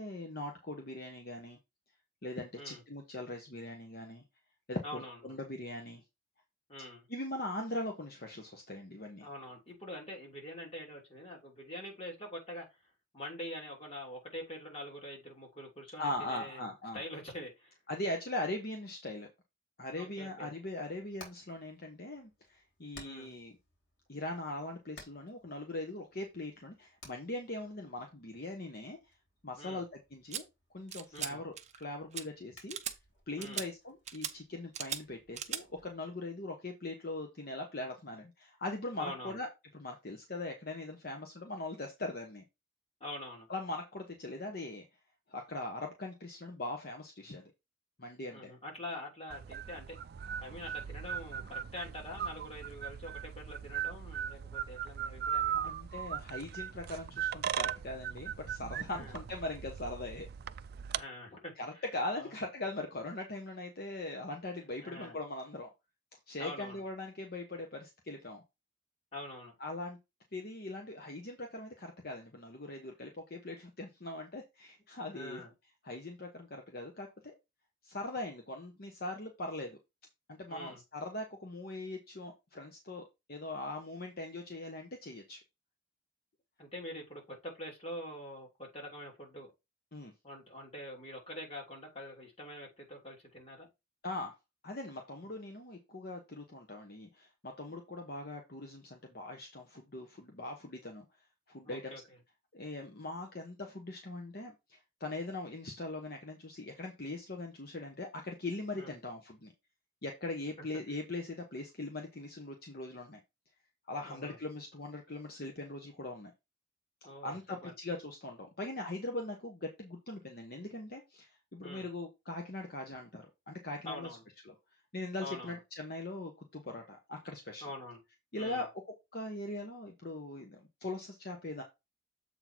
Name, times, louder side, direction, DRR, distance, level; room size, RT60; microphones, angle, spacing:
voice 1, 0.0-1.6 2.2-4.2 4.7-6.0 7.1-9.3 16.0-17.0 17.9-19.3 19.8-23.6 24.1-29.0 29.4-30.4 30.7-32.8 33.3-39.5 39.7-42.4 43.5-44.9 45.3-47.4 48.0-48.5 55.5-60.3 61.6-65.7 66.3-68.4 69.6-70.0 70.3-75.4 75.8-77.4 77.8-79.8 80.3-85.4 89.9-90.1 94.0-94.4 94.6-101.0 101.5-101.9 102.5-109.5 110.0-113.2 113.9-116.3 117.2-124.1 124.5-124.6 124.9-127.7 128.3-128.8 129.1-131.6, left 2 dB, 55° left, 3 dB, 1.2 m, -41 dB
voice 2, 4.8-5.4 6.7-7.1 9.2-12.7 13.1-17.8 19.9-20.5 23.0-23.3 29.6-29.8 31.1-31.4 33.4-33.6 38.9-39.4 43.0-43.5 48.3-50.0 50.4-55.7 58.9-59.1 60.9-61.8 62.1-62.3 64.8-65.2 66.4-66.8 69.1-69.5 75.1-75.5 80.5-80.8 86.6-89.5 90.2-93.7 101.6-102.0 108.8-109.0 114.0-114.4 117.0-117.7 121.6-121.9 123.8-124.2 125.2-125.6 127.6-128.0 128.4-128.6, left 1 dB, 35° left, -1 dB, 3.2 m, -45 dB
Hammer, 20.7-35.9, left 2 dB, 85° left, 3.6 m, -60 dB
sound 1, 30.3-30.4 30.9-31.3 31.6-31.8 32.1-32.2 32.7-32.9 33.4-33.7 34.1-34.3 34.7-35.0 35.3-35.6, right 9 dB, 40° right, 0.9 m, -38 dB
sound 2, 49.3-61.0, right 9 dB, 55° right, 0.4 m, -39 dB
7.7 x 4.1 x 4.6 m, 0.23 s
head